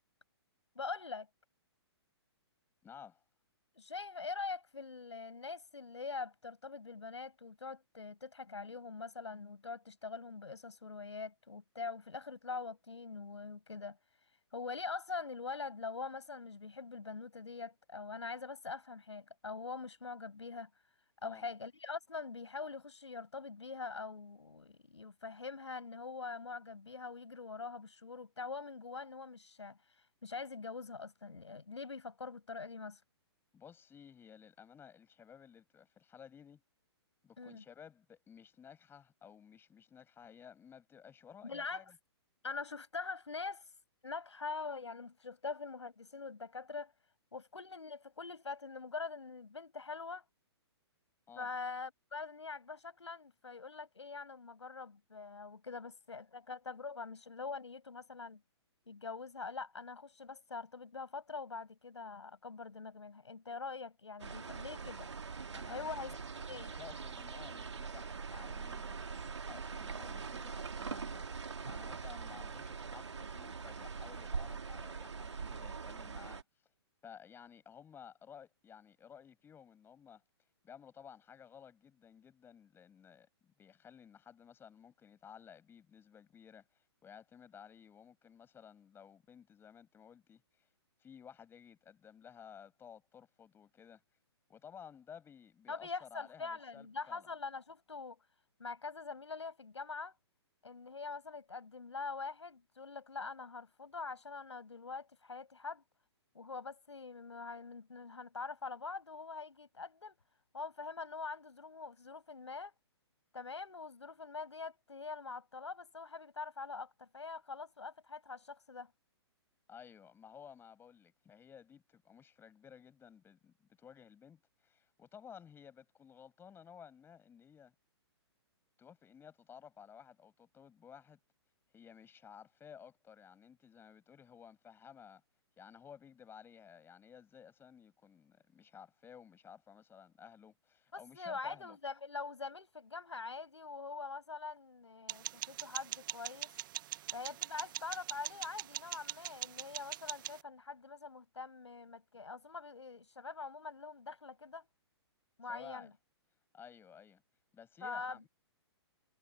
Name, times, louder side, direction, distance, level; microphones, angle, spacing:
voice 1, 0.7-1.3 3.7-14.2 14.5-20.7 21.2-33.0 37.4-37.6 41.4-41.8 42.4-43.7 44.0-46.9 47.3-50.2 51.4-58.4 58.8-65.1 65.7-66.1 66.5-66.7 95.7-98.2 98.6-100.1 100.6-105.8 106.3-110.1 110.5-112.7 113.3-118.9 140.9-146.5 147.1-154.7 155.4-155.9 157.8-158.3, left 4 dB, 90° left, 6.8 m, -44 dB
voice 2, 2.8-3.2 21.2-21.5 33.5-36.6 37.2-42.0 51.3-51.5 65.5-66.1 66.6-76.4 77.0-80.2 80.6-90.7 91.0-94.0 94.5-97.3 119.7-127.7 128.8-131.2 131.7-135.2 135.6-141.8 155.5-155.9 156.5-157.2 157.5-158.3, left 8 dB, 15° left, 7.7 m, -55 dB
Rain in the Forest, 64.2-76.4, right 5 dB, 85° right, 2.3 m, -43 dB
sound 1, 145.1-150.4, right 14 dB, 50° right, 0.6 m, -42 dB
hypercardioid pair, 130°, 14 cm